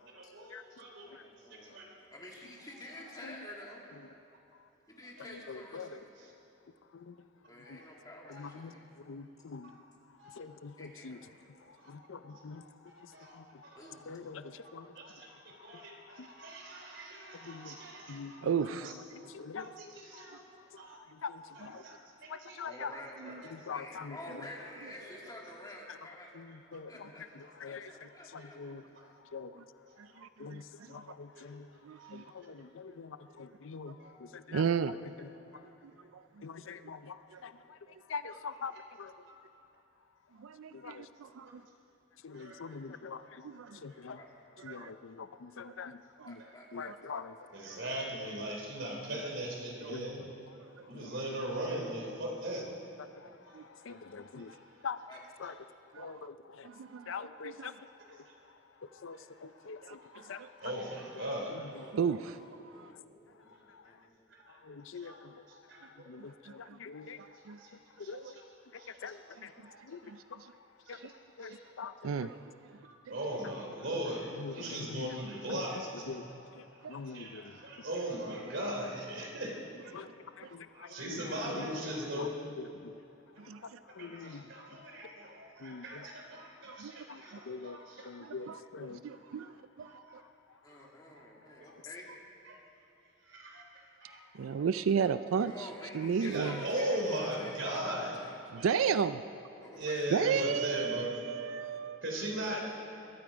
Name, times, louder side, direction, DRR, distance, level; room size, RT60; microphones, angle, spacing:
voice 1, 0.1-1.9 2.7-3.1 8.3-8.5 9.6-9.7 10.2-10.4 11.8-11.9 12.3-12.4 13.1-14.0 14.6-18.9 19.2-20.5 20.8-21.0 21.5-22.6 23.2-23.5 24.0-24.1 25.1-25.3 26.7-26.8 27.8-27.9 28.4-28.5 28.9-29.0 31.3-31.4 32.0-32.5 34.0-34.1 35.5-35.6 37.3-37.4 39.2-39.3 41.4-41.5 42.3-43.0 43.9-44.0 44.7-44.8 46.4-46.5 47.5-50.2 50.9-52.6 53.8-54.6 55.4-55.5 57.7-58.3 59.1-59.2 60.6-61.9 64.3-64.6 64.9-65.2 65.5-66.1 67.6-68.4 68.7-69.2 69.6-70.1 70.8-71.1 71.4-71.6 72.8-76.2 77.1-79.9 80.7-82.3 84.0-88.1 89.8-90.1 92.4-92.6 93.2-94.2 96.2-98.2 98.6-98.7 99.6-101.1 101.5-101.6 102.0-102.6, right 1 dB, 65° right, 0 dB, 3.2 m, -40 dB
voice 2, 1.0-3.8 4.9-6.0 7.5-8.9 10.8-11.3 11.6-11.7 13.7-14.1 22.6-23.4 23.7-26.3 26.9-28.6 28.9-29.1 37.3-37.7 43.9-44.3 46.3-47.2 55.1-55.2 61.7-64.0 90.6-92.1 95.4-98.7 99.6-100.2, left 1 dB, 20° left, -2 dB, 2.3 m, -50 dB
voice 3, 5.3-6.0 6.9-7.1 7.7-7.8 8.3-8.7 9.1-9.7 10.4-11.2 11.9-12.6 13.4-13.5 14.1-14.4 14.7-14.9 17.4-17.8 18.1-18.3 19.3-19.7 21.2-21.4 21.7-21.8 22.6-22.9 23.5-24.5 25.9-26.0 26.3-28.8 29.3-29.5 30.4-30.6 30.9-31.6 32.1-33.9 34.3-34.6 36.4-37.1 37.4-37.5 38.1-38.7 39.0-39.1 40.7-41.0 42.2-43.2 43.8-44.2 44.6-46.0 46.3-46.4 46.7-47.3 49.9-50.1 50.9-51.0 52.6-52.7 53.9-54.5 54.8-55.0 55.4-55.5 56.0-56.3 57.1-57.7 59.0-60.0 60.3-60.4 61.5-61.8 64.7-65.1 66.1-67.2 68.1-68.2 69.0-69.2 69.4-69.5 69.9-70.0 70.9-71.0 71.4-71.5 71.8-71.9 72.2-72.3 73.8-74.0 74.3-76.2 76.9-77.4 79.9-80.1 80.4-80.7 81.1-81.2 81.5-81.7 82.1-82.3 82.6-82.9 84.0-84.4 85.6-86.0 87.1-87.8 88.1-88.5 88.7-89.0, left 5 dB, 70° left, 12 dB, 0.5 m, -43 dB
voice 4, 18.4-19.3 19.6-19.7 20.8-20.9 22.9-23.4 28.7-28.8 29.6-29.7 30.0-31.1 31.8-32.2 34.5-34.9 35.8-36.4 37.3-37.4 40.3-41.6 43.4-43.8 44.6-44.9 45.7-45.8 46.2-46.3 46.9-47.0 49.8-50.0 53.5-53.6 55.9-56.2 56.6-57.1 57.4-57.7 59.8-60.5 61.9-62.9 66.2-66.8 67.2-67.6 68.1-68.3 69.4-70.5 70.9-71.1 72.0-72.8 73.1-73.2 76.8-77.1 79.9-80.0 80.4-80.5 83.4-83.6 86.6-87.1 87.3-87.4 88.2-90.2 94.3-95.7 95.9-96.6 98.5-99.2 100.1-102.0, right 7 dB, 85° right, 13 dB, 0.4 m, -35 dB
21.5 x 13.0 x 5.1 m, 2.7 s
head